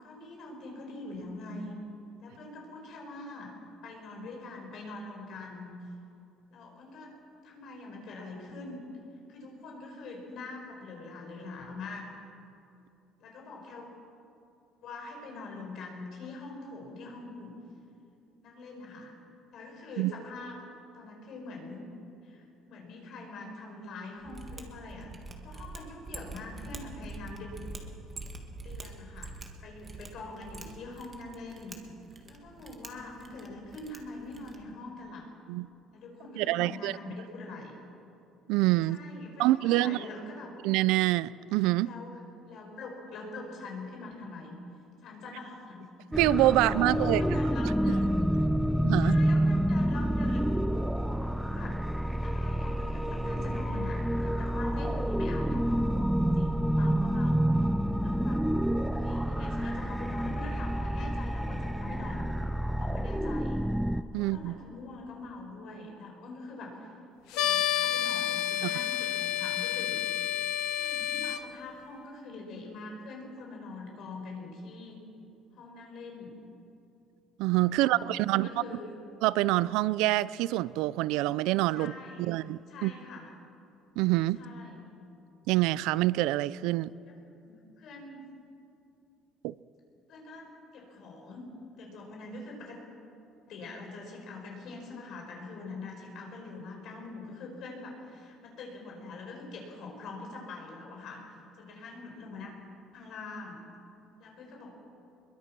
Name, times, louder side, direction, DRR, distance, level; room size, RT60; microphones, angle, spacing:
voice 1, 0.0-1.8 2.2-3.5 3.8-5.7 6.5-7.1 7.4-8.8 9.3-12.0 13.2-13.9 14.8-17.5 18.4-19.1 19.5-20.6 20.9-21.8 22.2-25.2 25.4-27.7 28.6-29.3 29.6-31.7 32.3-35.3 35.9-37.7 38.9-40.5 41.8-44.5 45.0-45.9 46.8-48.1 49.0-50.4 51.5-51.8 52.2-57.6 58.0-58.4 58.9-62.3 62.6-63.6 64.1-66.9 67.3-70.0 70.8-75.0 75.5-76.3 77.7-79.0 81.7-83.3 84.4-84.9 87.3-88.2 90.1-91.5 91.8-92.8 93.5-101.2 101.6-102.5 102.9-103.6 104.2-104.8, left 3 dB, 50° left, 1 dB, 4.8 m, -44 dB
Mechanisms, 24.2-34.7, right 3 dB, 20° right, 1.5 m, -45 dB
voice 2, 36.4-36.9 38.5-39.0 39.4-40.0 40.6-41.9 46.2-47.4 47.9-48.0 48.8-49.2 64.1-64.6 77.4-78.5 79.2-81.9 82.2-82.9 84.0-84.4 85.5-86.9 89.4-89.5, right 17 dB, 80° right, 19 dB, 0.4 m, -26 dB
sound 1, 46.1-64.0, equal, ahead, 0.5 m, -28 dB
sound 2, 67.3-71.4, left 11 dB, 85° left, 1.2 m, -29 dB
23.5 x 22.0 x 6.1 m, 2.8 s
cardioid pair, 170°, 0 cm